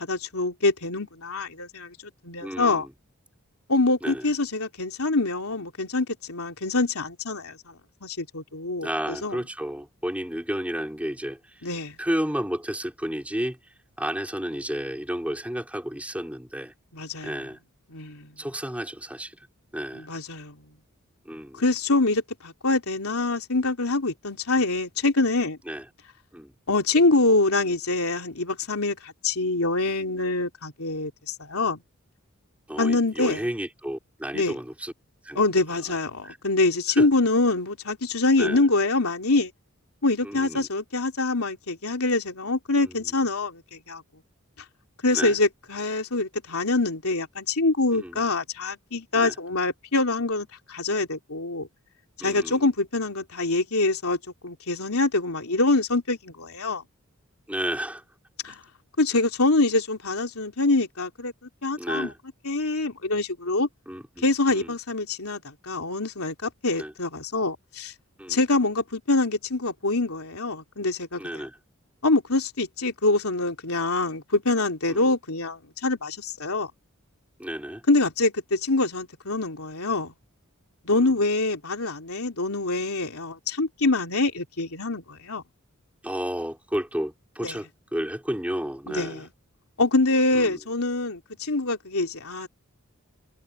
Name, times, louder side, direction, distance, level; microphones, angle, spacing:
voice 1, 0.0-2.9 3.7-7.7 8.0-9.4 11.6-12.0 16.9-17.4 17.9-18.3 20.0-20.6 21.6-25.6 26.7-31.8 32.8-33.4 34.3-34.5 35.4-39.5 40.0-44.0 45.0-51.7 52.2-54.2 54.4-56.8 58.4-58.6 59.0-61.3 61.6-62.1 62.5-63.7 64.2-67.9 68.3-71.2 72.0-76.7 77.9-80.1 80.9-85.4 87.4-87.6 88.9-89.3 89.8-92.5, left 2 dB, 80° left, 3.4 m, -25 dB
voice 2, 2.4-2.9 4.0-4.2 8.8-11.6 12.0-13.6 14.0-16.7 17.2-17.6 18.4-19.4 19.7-20.1 21.3-21.7 25.7-25.9 26.3-26.5 32.7-34.9 35.2-35.4 35.9-36.0 36.2-36.4 37.0-37.1 38.4-38.7 40.2-40.7 42.7-43.2 45.1-45.4 47.9-48.2 49.2-49.4 52.2-52.6 57.5-58.0 61.8-62.2 63.9-64.7 66.7-66.9 68.2-68.4 71.2-71.6 74.9-75.1 77.4-77.8 80.9-81.2 86.0-89.3 90.3-90.6, equal, 5° right, 5.6 m, -32 dB
head